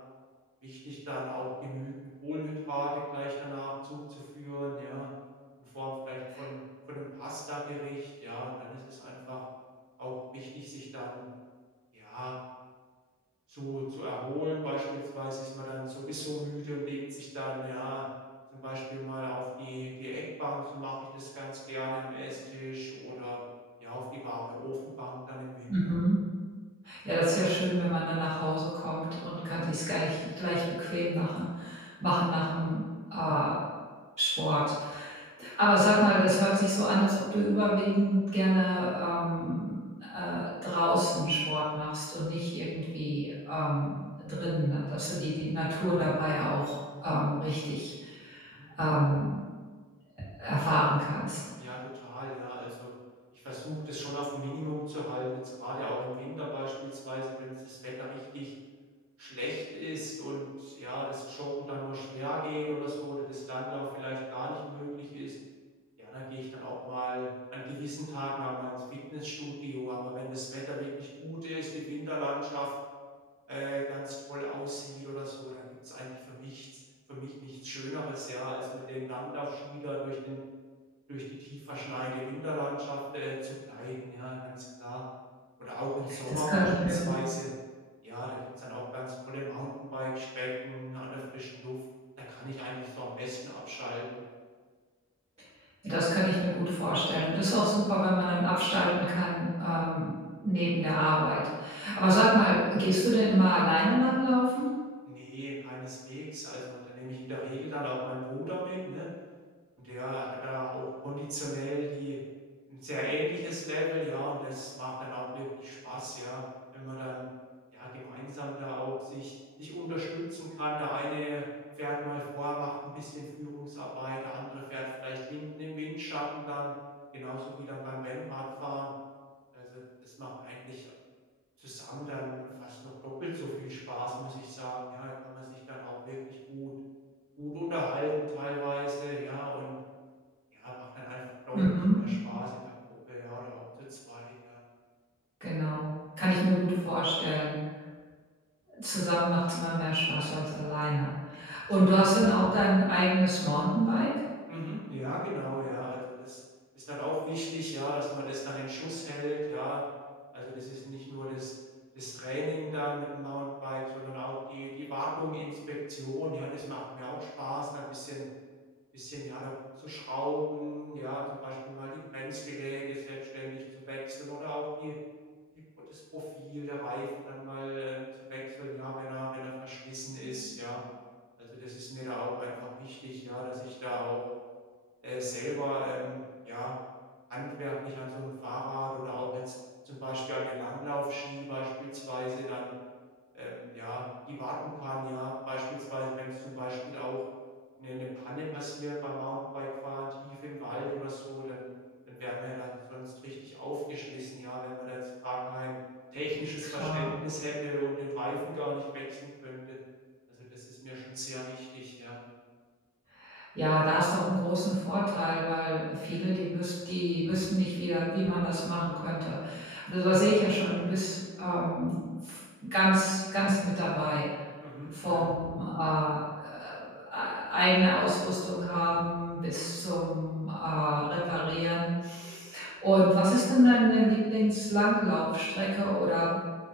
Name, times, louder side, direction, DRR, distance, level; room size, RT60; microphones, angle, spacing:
voice 1, 0.6-1.9 2.2-5.1 5.7-6.6 6.9-9.4 10.0-11.3 11.9-12.3 13.5-18.0 18.5-23.4 23.8-25.8 33.2-33.4 48.6-48.7 51.6-52.9 53.3-58.5 59.2-65.4 66.0-72.7 73.5-76.8 77.1-80.4 81.1-85.0 85.6-87.5 88.0-91.8 92.3-94.0 105.1-109.1 109.8-112.2 112.7-116.4 116.7-117.2 117.7-119.3 119.6-121.4 121.8-126.7 127.1-128.9 129.5-130.9 131.6-136.7 137.4-139.7 140.5-141.6 141.9-142.7 143.1-143.6 143.9-144.6 151.8-152.3 154.5-156.4 156.7-159.8 160.3-161.5 161.9-168.2 168.9-174.9 175.9-180.8 181.4-184.3 185.0-186.2 186.4-186.8 187.3-189.5 189.8-192.7 193.3-197.2 197.8-201.7 202.1-205.8 206.1-209.8 210.3-212.2 224.6-225.2, equal, 70° right, -7 dB, 0.9 m, -37 dB
voice 2, 25.7-26.2 26.8-32.8 33.1-33.6 34.2-49.4 50.4-51.4 86.5-87.0 95.8-104.7 141.5-142.0 145.4-145.9 146.2-147.6 148.8-154.1 180.2-180.6 206.8-207.2 213.2-224.4 224.9-236.3, equal, 30° right, -13 dB, 1.0 m, -28 dB
2.4 x 2.0 x 2.5 m, 1.5 s
head